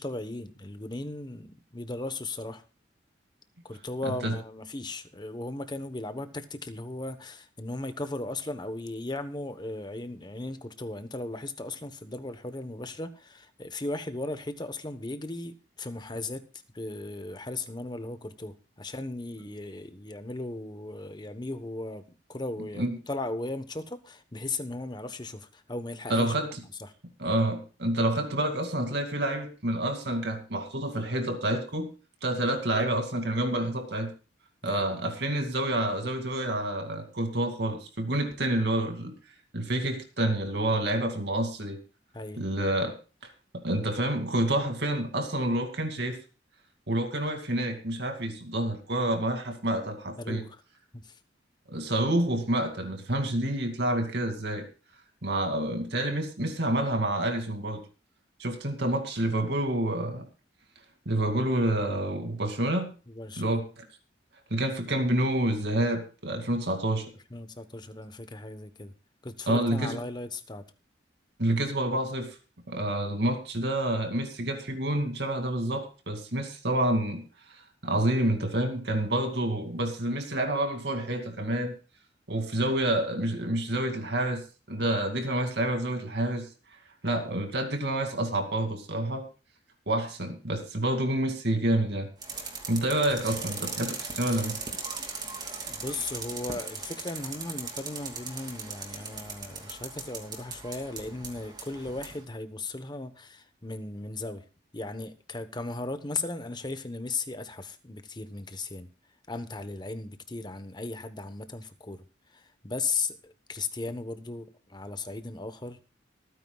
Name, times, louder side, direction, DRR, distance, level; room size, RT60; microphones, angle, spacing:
voice 1, 0.0-2.6 3.6-16.4 16.7-22.0 22.3-26.4 26.8-26.9 34.6-35.0 42.1-42.4 50.2-50.6 50.9-51.2 63.1-63.6 67.3-68.9 69.2-70.6 95.7-104.4 104.7-108.9 109.3-112.0 112.3-115.8, left 2 dB, 25° left, 10 dB, 1.1 m, -37 dB
voice 2, 26.1-26.6 27.2-31.9 32.2-34.1 34.6-39.1 39.5-41.8 42.4-43.0 43.5-46.2 46.9-50.4 51.7-54.6 55.2-57.8 58.4-60.3 61.1-62.9 63.4-63.6 64.5-67.1 69.5-70.0 71.4-72.4 72.7-77.2 77.5-81.7 82.3-86.5 87.0-89.2 89.9-92.1 92.7-94.6, right 1 dB, 65° right, 4 dB, 2.5 m, -28 dB
sound 1, 92.2-102.2, right 4 dB, 25° right, 2.6 m, -38 dB
25.0 x 9.5 x 2.4 m, 0.34 s
head